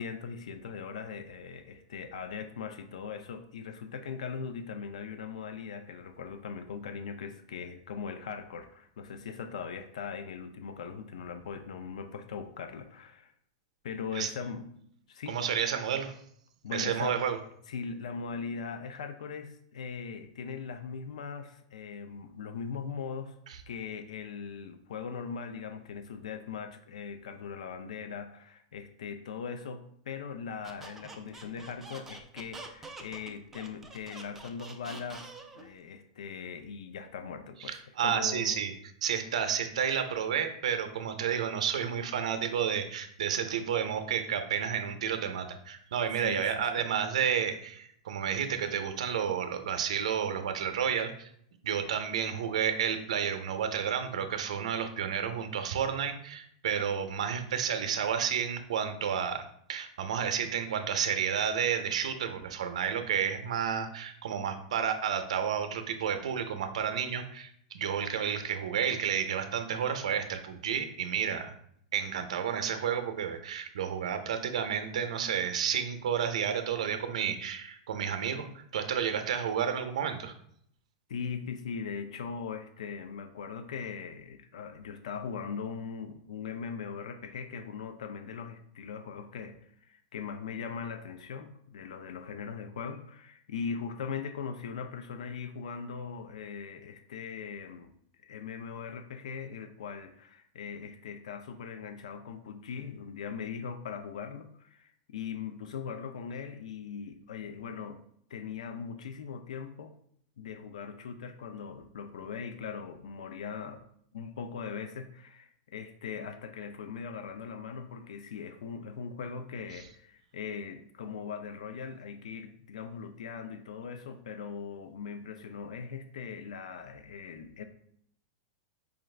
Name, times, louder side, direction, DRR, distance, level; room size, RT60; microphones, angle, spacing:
voice 1, 0.0-13.3 13.8-14.7 15.1-15.4 16.6-17.2 17.7-23.4 23.7-35.3 35.5-38.6 46.2-46.9 81.1-97.9 98.2-108.0 108.3-109.9 110.4-113.8 114.1-127.6, left 6 dB, 90° left, 8 dB, 0.4 m, -40 dB
voice 2, 15.3-16.1 16.7-17.4 37.7-38.7 39.0-51.3 51.6-59.4 59.7-71.5 71.9-80.3, right 8 dB, 85° right, 8 dB, 0.5 m, -31 dB
Squeak, 30.6-35.7, right 3 dB, 10° right, 0.4 m, -46 dB
5.0 x 2.4 x 3.2 m, 0.67 s
supercardioid pair, 160°, 4 cm